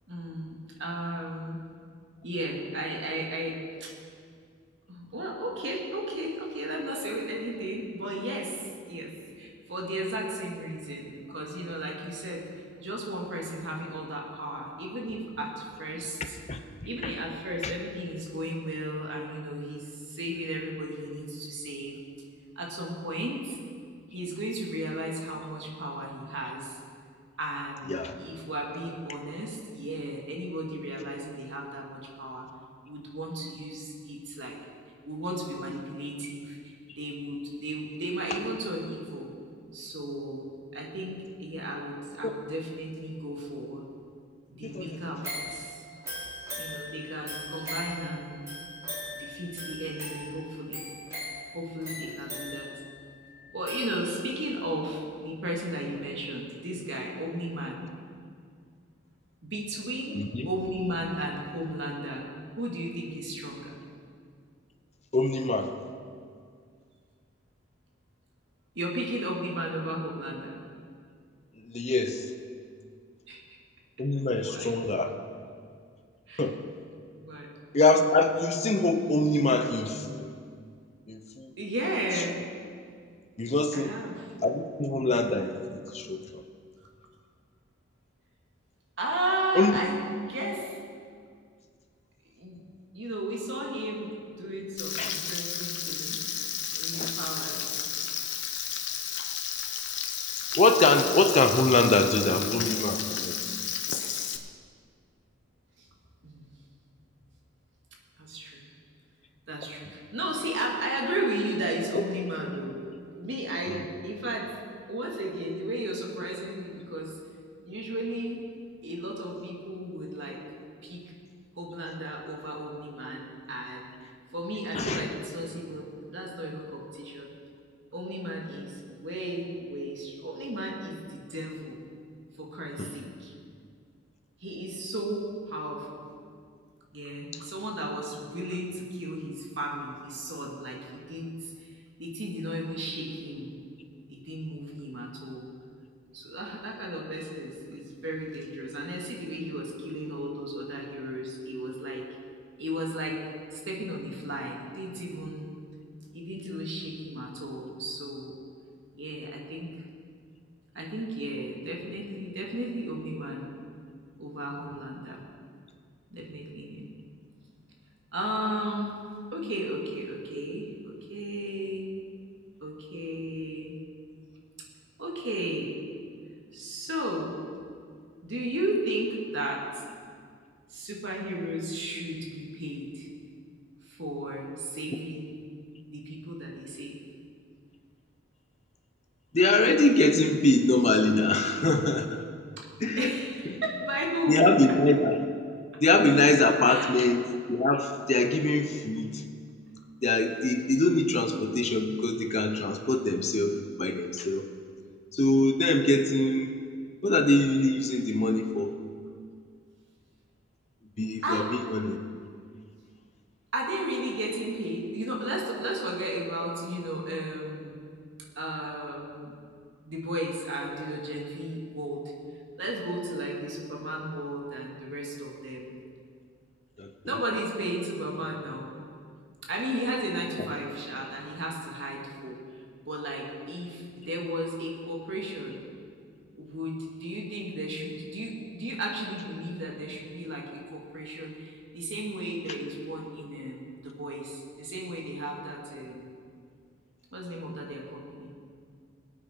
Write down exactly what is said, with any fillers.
Mm, um, yeah, I, I, I, well, okay, okay, okay. Let me not say anything, but yes, yes, for the exact same reason. Because you know, like you said, just one person having all that power, even if at first, even if at first everything is going well, and you know he's saving everybody he needs to save, at some point he's going to realize how much power he has. And Yeah. if we're being honest, yeah, anybody realizing they have that much power would want to use it, like would want to be manipulative. They would they they might even turn evil. So I think, yeah, I would I would definitely go for the Keep talking, bigger keep talking. box. You know, they can combine and defeat the enemy, hopefully. Hopefully they can do that. But you know, speaking of the person that you mentioned, this guy, Omni-Man, between Mhm. Omni-Man and Homelander, who do you think is stronger? Omni-Man. You're picking Omni-Man over Homelander. Yes, Omni-Man is Why? stronger. Why? You have, have you've seen Om- Omni-Man in full, in full Yeah, destruction. You've not I seen have. have you seen Homelander in full destruction? Uh, Only I guess, you know, we saw him doing some interesting things with his powers. what can what can Homelander do that Omni-Man cannot do? That's true. That's true. No, see, I, I agree with you that it's Omni Man. No, me, I, Mm. in fact, once again, the way you're surprising me, because usually a lot of people would like pick Homelander over Omni Man, and for me, I feel like it's not even that's not even competition. Omni Man is way, way. Omni Man is the devil, for Christ's sake. He is so powerful. Yeah, someone that was willing to kill his family, his son. Like he didn't, the thing did not even shake him. It didn't move him at all. So that, that kind of person is is very dangerous. And then see the way he was killing all those other heroes. It was like it was like stepping on a fly. It didn't even it didn't even shake him at all. So yeah, I think I think yeah, definitely definitely Omni Man over Homelander. Definitely him. Um. Okay. Okay. Okay. Okay. Okay. Okay. So, do you think that superheroes should be paid for saving the people that they save? They are already getting paid normally now. By They who? have a nice they have a nice apartment, they have they are given food, they are they they don't need transportation because they can transport themselves by themselves. So them getting what are they usually using the money for? Be if we are Ah, being honest. are they really getting paid? You know, let's let's forget about you know um um the boys and you know Gen V world. Let's go to like the Superman world and the rest of them. Okay. Nobody is paying Superman now. I mean, he has a nine to five sha that he has to hide for. But like, if there was a corporation, would do you think there should do you do you actually believe that there should be like a corporation the same way there is one in um, the boys, the same way they have that um, what's the name of that their company?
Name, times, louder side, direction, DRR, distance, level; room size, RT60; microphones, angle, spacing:
voice 1, 0.1-1.6 2.2-3.9 4.9-8.6 8.9-9.1 9.4-12.4 12.8-16.4 16.8-22.0 22.6-23.6 24.1-26.8 27.4-32.5 32.8-34.5 35.0-39.3 39.7-40.4 40.7-43.9 44.5-45.2 45.5-45.8 46.5-48.5 49.2-50.8 51.5-52.7 53.5-57.9 59.4-60.2 60.5-62.3 62.6-63.8 68.8-70.6 73.3-73.6 74.4-74.8 76.3-76.5 77.1-77.5 81.6-82.4 83.7-84.3 89.0-90.8 92.4-92.6 92.9-94.1 94.4-96.2 96.7-97.6 105.8-105.9 106.2-106.5 108.2-108.7 109.5-112.9 113.1-114.5 114.9-117.1 117.6-118.4 118.8-120.4 120.8-121.0 121.6-127.3 127.9-131.8 132.4-133.3 134.4-136.0 136.9-141.7 142.0-143.6 144.1-145.4 146.1-152.0 152.6-153.2 153.5-155.6 156.1-158.3 158.9-159.7 160.7-163.5 164.2-165.2 166.1-166.9 168.1-169.0 169.3-171.8 172.6-173.7 175.0-175.7 176.5-177.4 178.2-179.8 180.7-183.1 183.9-185.3 185.9-187.0 192.6-192.7 193.0-194.4 196.6-196.9 211.2-211.7 213.5-217.8 218.4-219.3 219.9-222.0 222.6-225.7 227.1-228.7 229.5-232.4 232.9-235.6 236.3-246.1 247.1-248.3, right 1 dB, 70° right, -1 dB, 2.3 m, -35 dB
sound 1, 45.2-54.5 54.9-55.0, left 1 dB, 15° right, 4.4 m, -40 dB
voice 2, 60.2-60.5 65.1-65.7 71.7-72.2 74.0-75.1 76.4-76.6 77.7-80.3 81.1-81.5 83.4-83.9 84.4-86.4 89.5-89.7 95.0-95.1 97.0-97.1 100.5-103.4 124.7-125.0 132.8-132.9 189.3-192.2 192.8-193.1 194.3-195.2 195.8-197.2 197.5-199.1 200.0-204.5 205.1-206.5 207.0-208.8 211.0-211.4 211.7-212.0 226.8-226.9, left 2 dB, 35° left, 7 dB, 0.7 m, -24 dB
Frying (food), 94.8-104.4, left 9 dB, 70° left, 0.8 m, -33 dB
22.0 x 8.7 x 4.5 m, 2.1 s
head